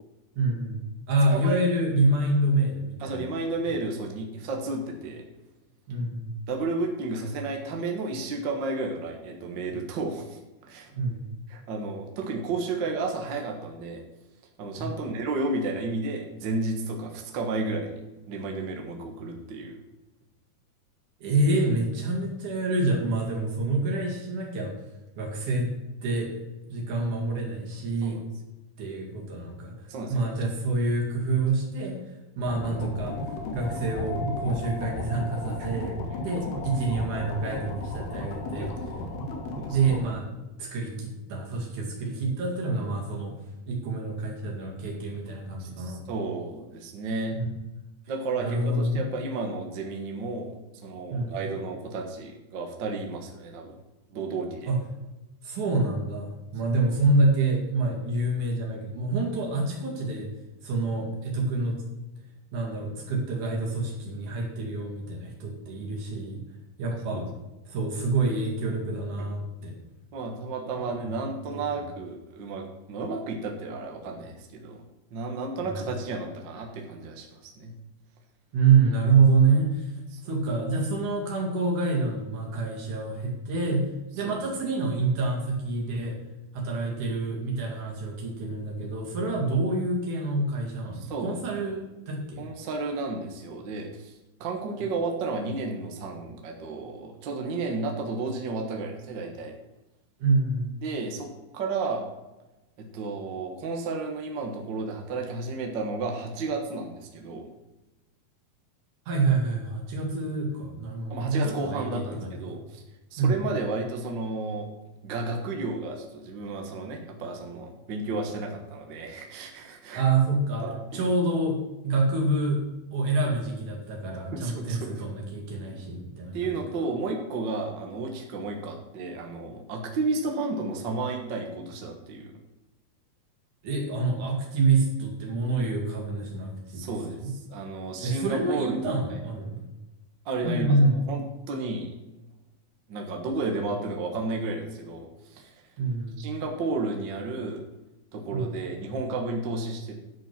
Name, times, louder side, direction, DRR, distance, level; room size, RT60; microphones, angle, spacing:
voice 1, 0.3-3.2 5.9-6.3 10.9-11.2 14.8-14.9 21.2-24.7 25.2-25.7 26.0-26.3 26.7-28.2 28.8-32.0 32.4-36.0 36.2-38.7 39.7-40.3 40.6-43.4 43.7-46.0 47.3-47.4 48.4-49.0 51.1-51.4 54.6-54.8 55.4-60.3 60.6-61.8 62.5-66.4 66.8-67.3 67.7-69.8 71.5-71.6 75.6-75.7 78.5-86.2 86.5-92.5 100.2-100.7 109.1-112.6 113.2-113.4 119.9-120.7 120.9-122.6 122.9-126.5 133.6-137.3 138.0-139.7 140.4-141.0 145.8-146.2 148.3-148.5, right 3 dB, 55° right, -1 dB, 3.4 m, -27 dB
voice 2, 1.3-1.6 3.0-5.2 6.5-10.9 11.5-14.0 14.6-19.8 28.0-28.2 29.9-30.1 35.6-35.7 36.5-36.6 38.5-38.9 39.6-39.8 45.6-47.4 48.1-53.7 54.1-54.7 67.1-67.2 69.2-69.3 70.1-74.8 75.1-77.7 80.1-80.2 84.2-84.4 90.9-91.4 92.4-94.1 94.4-99.5 100.8-101.3 101.5-102.1 102.8-107.5 111.1-112.8 113.1-114.7 115.0-120.0 120.6-121.0 124.3-125.0 126.3-132.3 136.7-139.2 140.2-140.7 140.9-141.9 142.9-145.5 146.2-147.6 148.1-150.0, right 3 dB, 90° right, 2 dB, 1.0 m, -32 dB
sound 1, 32.5-40.0, left 2 dB, 85° left, 3.6 m, -34 dB
10.0 x 6.5 x 6.0 m, 1.0 s
omnidirectional pair, 4.5 m